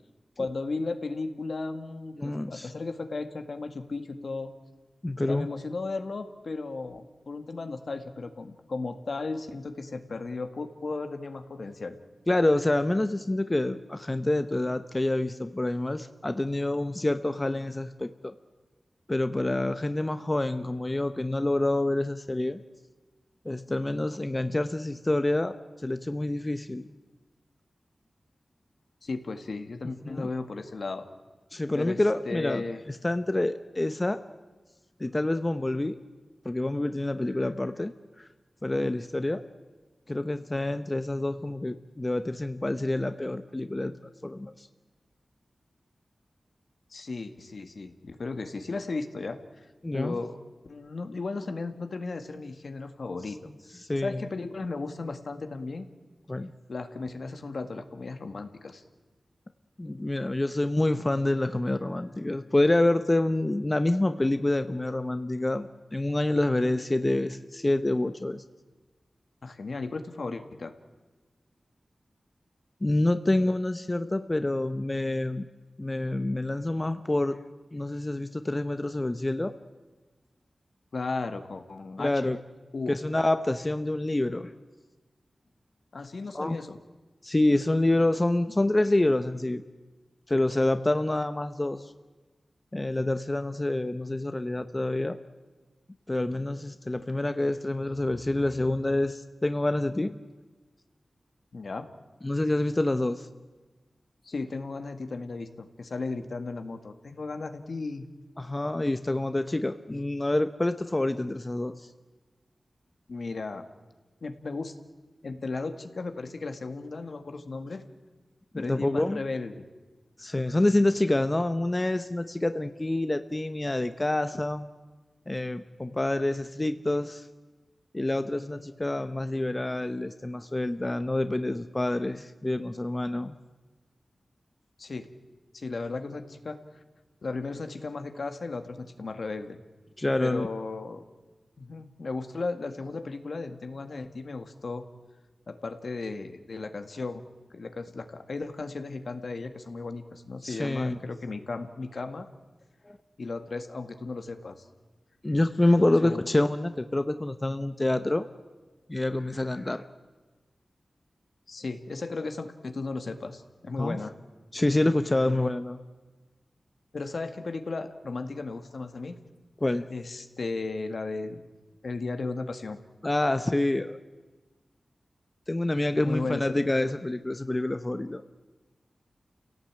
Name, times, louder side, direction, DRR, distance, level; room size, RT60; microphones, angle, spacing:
voice 1, 0.4-4.5 5.3-12.0 29.0-31.1 31.8-32.8 46.9-49.7 49.9-50.4 50.7-55.9 56.7-58.8 69.4-70.7 80.9-82.3 82.7-83.0 85.9-86.8 101.5-101.9 104.2-108.1 113.1-113.6 114.2-114.7 115.2-117.9 118.6-119.7 134.8-135.1 135.5-136.6 137.2-139.6 140.2-141.1 141.6-144.8 145.5-147.2 147.5-152.3 153.2-154.6 156.0-156.2 161.5-164.1 166.9-169.2 169.9-171.4 171.8-172.8 176.0-176.6, left 3 dB, 70° left, 7 dB, 1.8 m, -35 dB
voice 2, 2.2-2.7 5.0-5.5 12.3-18.3 19.1-22.6 23.4-26.9 30.0-30.3 31.5-34.2 35.0-36.0 36.4-38.3 38.6-39.5 40.1-44.0 44.2-44.7 49.8-50.2 53.9-54.2 56.3-56.5 59.8-68.4 72.8-75.5 75.8-77.4 77.7-79.6 82.0-82.4 82.9-84.5 86.3-86.6 87.2-89.6 90.3-91.9 92.7-95.2 96.1-100.2 102.2-103.3 108.4-111.9 118.5-119.2 120.2-124.7 125.3-127.3 127.9-133.4 140.0-140.5 150.4-151.0 152.9-153.0 155.2-158.3 158.9-159.8 163.8-164.0 164.5-165.8 169.6-169.9 173.0-174.0 175.5-178.2, left 1 dB, 25° left, 9 dB, 0.8 m, -27 dB
29.5 x 17.0 x 8.8 m, 1.3 s
wide cardioid pair, 95°, 0 cm